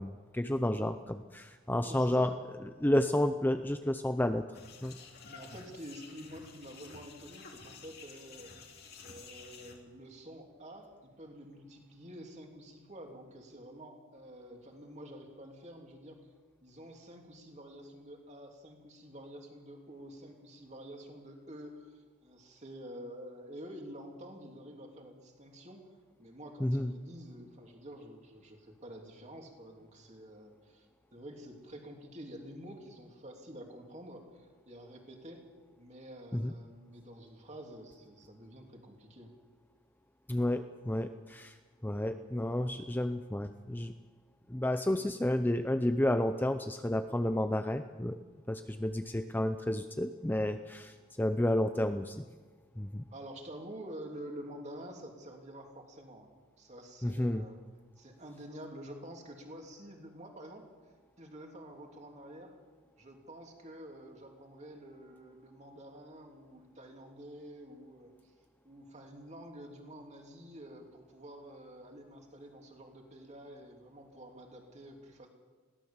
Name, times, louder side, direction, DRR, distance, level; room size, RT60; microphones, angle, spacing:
voice 1, 0.0-2.3 2.8-4.4 4.8-5.0 26.6-26.9 36.3-36.5 40.3-41.6 41.8-43.9 44.5-48.2 48.5-52.2 52.8-53.0 57.0-57.4, left 1 dB, 10° left, 8 dB, 0.5 m, -31 dB
voice 2, 1.8-2.3 5.3-8.5 9.0-16.2 16.6-25.8 26.2-30.9 31.1-35.4 35.7-39.3 42.7-42.8 53.1-56.3 56.6-57.6 58.0-60.7 61.2-62.5 63.0-68.3 68.6-75.3, equal, 30° right, 2 dB, 3.0 m, -49 dB
sound 1, 4.5-9.8, left 5 dB, 45° left, 2.7 m, -52 dB
21.5 x 16.5 x 7.3 m, 1.4 s
head